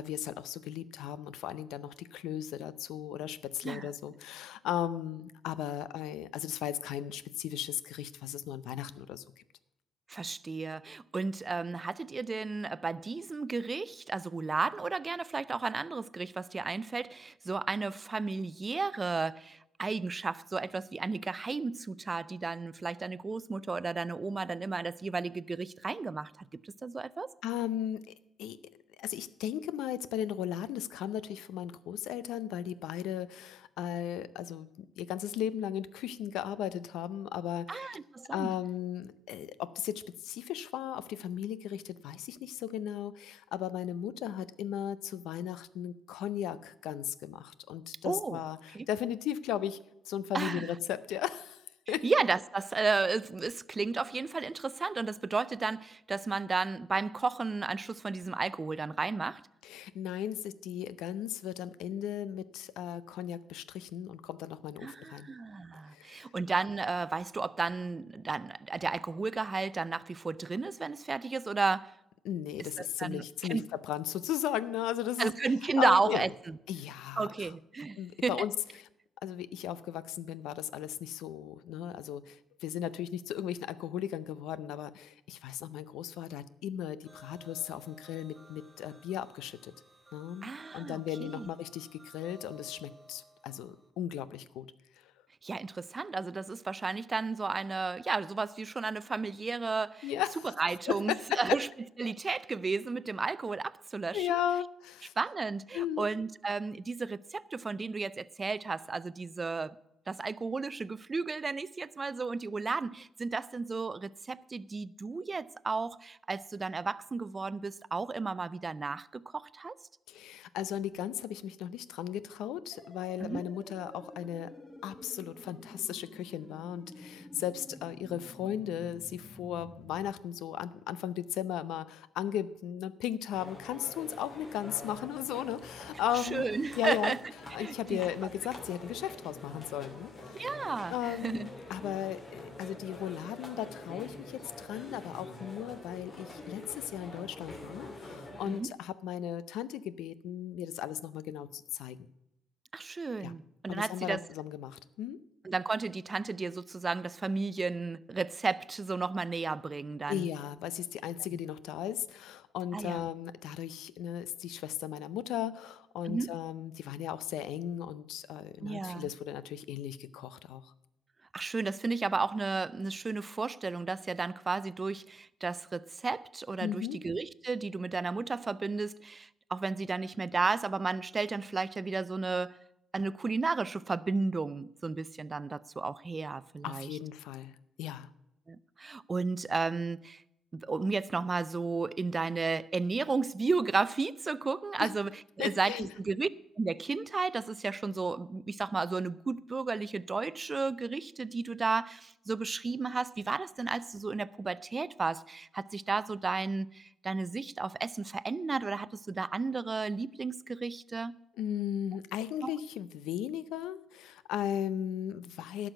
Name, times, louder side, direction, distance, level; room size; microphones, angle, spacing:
voice 1, 0.0-9.2 27.4-28.0 28.4-38.0 38.3-49.8 50.1-51.6 51.9-52.0 59.6-65.3 65.9-66.2 72.2-75.3 75.8-76.3 76.7-77.5 78.0-78.5 78.8-78.9 79.2-89.7 90.1-94.7 100.0-100.5 100.9-101.4 104.1-105.1 105.7-106.1 120.1-124.5 124.8-136.5 136.7-137.1 137.5-140.4 140.9-152.0 153.2-153.3 153.7-155.2 160.1-170.7 176.6-177.0 186.6-188.1 194.8-194.9 195.4-195.9 211.4-215.7, left 10 dB, 90° left, 0.5 m, -36 dB
voice 2, 10.1-27.3 37.7-38.5 48.0-48.4 48.7-48.9 50.3-50.7 51.9-59.4 64.8-71.9 72.8-73.2 73.5-73.6 75.2-76.3 77.2-78.4 90.4-91.5 95.4-100.1 100.6-101.7 102.0-104.3 105.2-109.8 110.1-119.7 123.2-123.4 136.1-137.2 137.6-138.0 140.3-141.5 148.5-148.7 152.7-154.2 155.4-160.3 161.3-161.4 162.7-163.1 166.1-166.3 168.6-169.1 171.3-182.6 182.9-186.9 188.5-190.2 190.5-196.3 196.6-211.2 212.4-212.5, right 4 dB, 30° right, 0.4 m, -33 dB
sound 1, 87.0-93.9, right 1 dB, 10° right, 3.2 m, -57 dB
sound 2, 122.7-130.1, left 1 dB, 20° left, 1.2 m, -50 dB
sound 3, 133.3-148.6, left 2 dB, 40° left, 2.6 m, -46 dB
11.5 x 6.1 x 7.8 m
cardioid pair, 90°, 0 cm